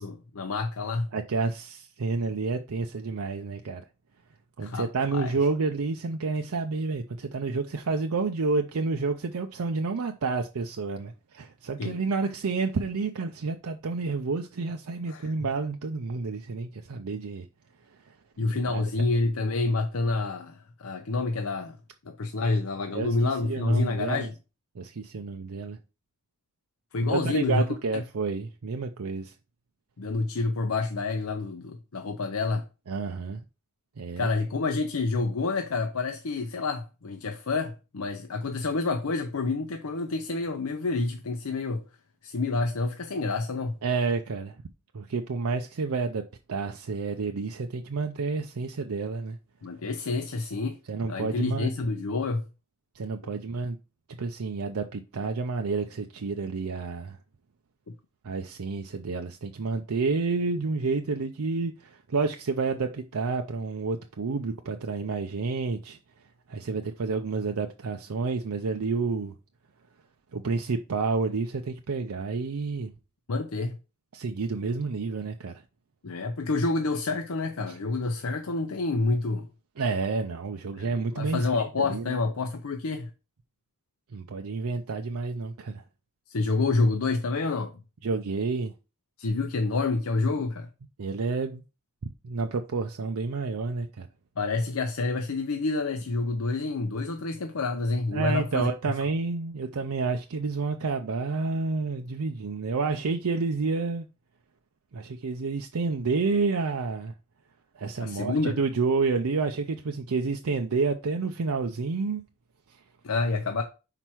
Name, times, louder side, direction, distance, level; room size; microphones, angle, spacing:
voice 1, 0.0-1.1 4.6-5.3 11.8-12.0 15.1-15.3 18.4-21.8 22.0-24.3 26.9-27.6 27.9-28.0 30.0-32.6 34.2-41.8 42.2-43.7 49.6-50.8 51.1-52.4 53.2-53.3 73.3-73.8 76.0-79.5 80.8-83.1 86.3-87.7 89.2-90.7 94.4-98.7 108.0-108.6 113.0-113.6, left 3 dB, 75° left, 0.7 m, -28 dB
voice 2, 1.1-3.8 4.6-17.5 18.4-18.8 22.4-22.6 22.9-23.1 23.4-24.3 24.8-25.8 27.1-29.3 32.9-33.4 34.0-34.3 43.8-44.6 44.9-46.2 46.5-49.4 50.9-51.7 53.0-53.8 54.2-57.2 58.2-66.0 66.5-69.3 70.3-72.9 74.1-75.6 79.8-81.5 81.8-82.2 84.1-85.8 88.0-88.7 91.0-91.6 92.2-94.1 98.1-104.1 104.9-107.1 107.8-112.2, right 4 dB, 85° right, 0.6 m, -29 dB
5.9 x 4.5 x 4.5 m
head